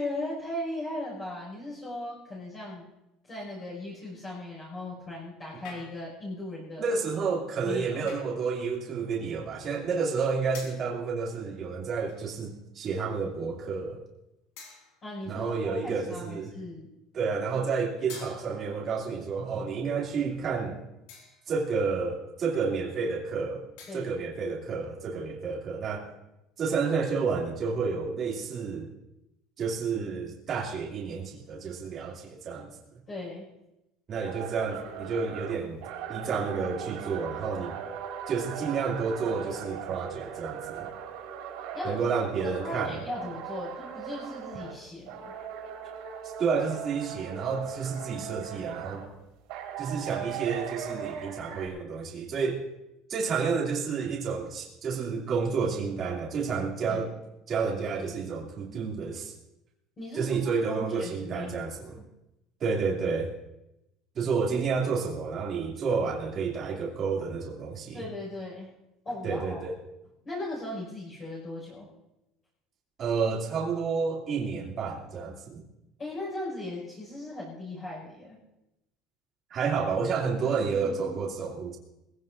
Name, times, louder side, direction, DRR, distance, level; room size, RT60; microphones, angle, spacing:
voice 1, 0.0-2.8 3.2-6.9 7.6-8.1 15.0-16.9 23.9-24.1 33.1-33.5 41.7-42.0 42.4-45.3 56.9-57.0 60.0-62.0 67.9-68.7 69.0-69.7 70.2-71.9 76.0-78.4, left 1 dB, 25° left, -5 dB, 5.6 m, -38 dB
sound 1, 5.6-6.3 8.1-8.5 10.5-11.0 12.1-12.5 13.1-13.3 14.6-15.2 18.1-18.9 21.1-21.6 23.8-24.3, left 5 dB, 80° left, 4.9 m, -48 dB
voice 2, 6.8-14.0 15.3-16.5 17.1-20.8 21.5-23.6 23.9-26.1 26.6-28.9 29.6-32.7 34.1-35.8 36.1-37.7 38.3-40.9 41.8-42.9 46.4-49.1 49.8-52.6 53.1-57.1 57.5-59.3 60.1-62.0 62.6-63.3 64.1-68.0 69.2-69.7 73.0-75.6 79.5-81.8, right 5 dB, 35° right, -3 dB, 2.7 m, -30 dB
sound 2, 34.2-44.8 45.1-49.1 49.5-51.7, right 8 dB, 75° right, 4.3 m, -39 dB
21.5 x 16.0 x 2.7 m, 0.91 s
cardioid pair, 160°, 0 cm